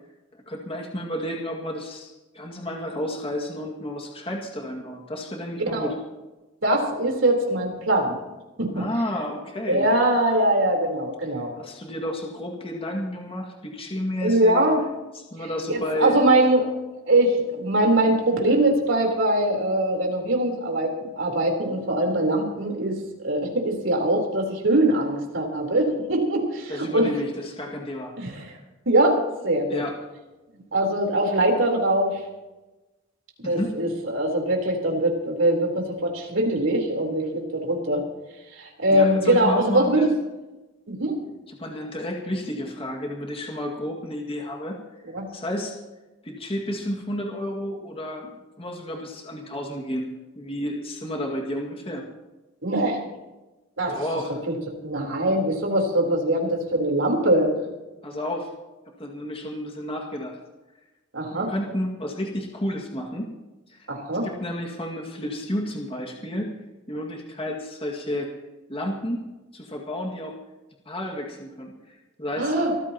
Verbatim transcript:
Da könnte man echt mal überlegen, ob wir das Ganze mal einfach rausreißen und mal was Gescheites da reinbauen. Das wäre dann genau gut. Das ist jetzt mein Plan. Ah, okay. Ja, ja, ja, genau, genau. Hast du dir doch so grob Gedanken gemacht, budgetmäßig? Ja. Sind wir da so jetzt, bei... Also mein, ich, mein, mein Problem jetzt bei, bei äh, Renovierungsarbeiten Arbeiten und vor allem bei Lampen ist, äh, ist ja auch, dass ich Höhenangst habe. Das übernehme ich, das ist gar kein Thema. Ja, sehr gut. Ja. Also auf Leitern rauf, das mhm. ist also wirklich, dann wird, wird man sofort schwindelig und ich fliege da runter. Ähm, ja, genau, also was willst du? Mhm. Ich habe eine direkt wichtige Frage, damit ich schon mal grob eine Idee habe. Ja. Das heißt, Budget bis fünfhundert Euro oder können wir sogar bis an die tausend gehen? Wie sind wir da bei dir ungefähr? Nee. Das oh. ist, nein, wieso, was, was wäre denn das für eine Lampe? Pass auf, ich habe da nämlich schon ein bisschen nachgedacht. Aha. Wir könnten was richtig Cooles machen. Aha. Es gibt nämlich von Philips Hue zum Beispiel die Möglichkeit, solche Lampen zu verbauen, die auch die Farbe wechseln können. Das heißt,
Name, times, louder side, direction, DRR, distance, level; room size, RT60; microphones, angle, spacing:
voice 1, 0.5-6.0 8.8-9.9 11.6-14.6 15.3-16.2 26.7-28.4 29.7-29.9 33.4-33.8 38.9-40.1 41.5-44.8 45.3-45.8 46.2-48.3 48.6-50.1 50.4-52.0 53.9-54.4 58.0-58.5 59.0-60.4 61.3-63.4 63.7-63.9 64.2-68.3 68.7-69.2 69.5-70.4 70.9-72.5, equal, 30° left, -1 dB, 2.0 m, -31 dB
voice 2, 6.6-8.1 8.6-8.8 9.7-11.5 14.2-14.8 15.7-16.7 17.1-23.0 23.2-27.1 28.2-28.5 28.9-29.8 30.7-32.2 33.4-38.0 38.5-40.1 40.9-41.2 45.1-45.3 52.6-53.0 53.8-54.0 54.5-57.5 61.1-61.5 63.9-64.3 72.4-72.7, right 1 dB, 70° right, 1 dB, 3.8 m, -22 dB
24.5 x 14.5 x 3.0 m, 1.1 s
head